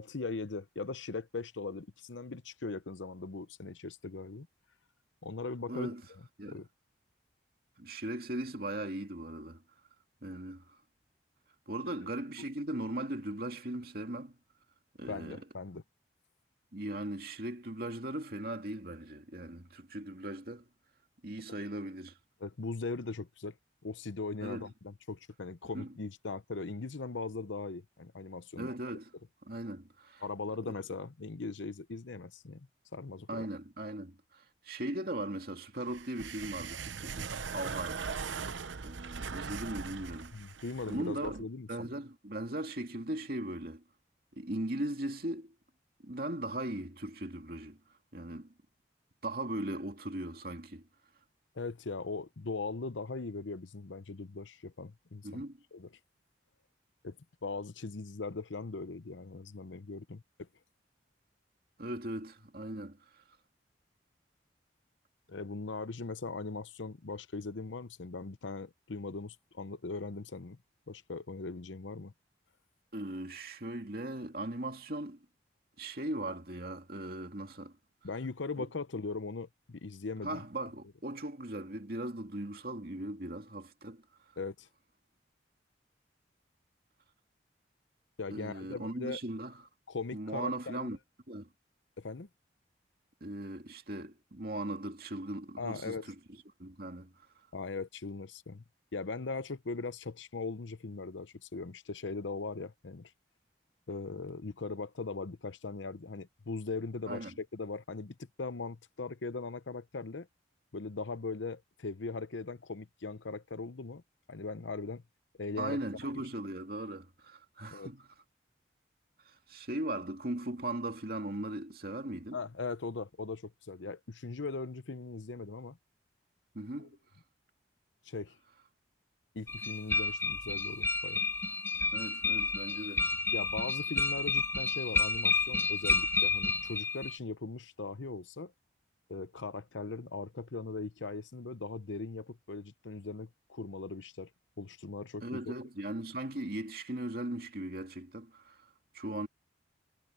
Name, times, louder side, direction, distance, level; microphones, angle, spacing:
voice 1, 0.0-4.5 5.2-5.9 6.5-6.7 15.1-15.8 22.4-23.5 23.8-28.7 30.2-33.5 40.3-41.9 51.5-55.4 55.7-55.9 57.0-57.2 57.4-60.5 65.3-70.6 70.9-72.1 78.0-80.4 84.4-84.7 88.2-89.2 89.9-90.9 92.0-92.3 95.6-96.1 97.5-98.6 98.9-103.1 103.9-110.3 110.7-114.0 114.3-115.0 115.4-115.8 116.1-116.2 117.7-117.9 122.3-125.8 126.8-126.9 128.1-128.4 129.3-131.2 133.3-138.5 139.1-144.3 144.6-145.6, left 3 dB, 85° left, 0.8 m, -40 dB
voice 2, 5.7-6.0 6.4-6.6 7.8-9.6 10.2-10.8 11.7-14.4 15.0-15.4 16.7-20.7 21.2-22.2 24.4-24.7 25.7-25.9 28.6-29.1 29.5-30.2 33.3-38.0 38.8-40.3 40.9-43.8 44.4-45.5 46.0-47.8 48.1-48.5 49.2-50.9 55.2-55.6 61.8-63.2 72.9-75.2 75.8-77.7 78.6-78.7 80.2-84.0 88.3-89.7 90.1-91.0 91.3-91.5 93.2-96.2 96.6-97.3 107.1-107.3 115.6-118.1 119.3-122.4 126.5-127.0 131.9-133.1 145.2-149.3, right 1 dB, 50° right, 2.4 m, -39 dB
sound 1, 35.8-41.4, right 5 dB, 85° right, 0.8 m, -40 dB
sound 2, 129.5-137.2, left 4 dB, 15° left, 0.7 m, -30 dB
head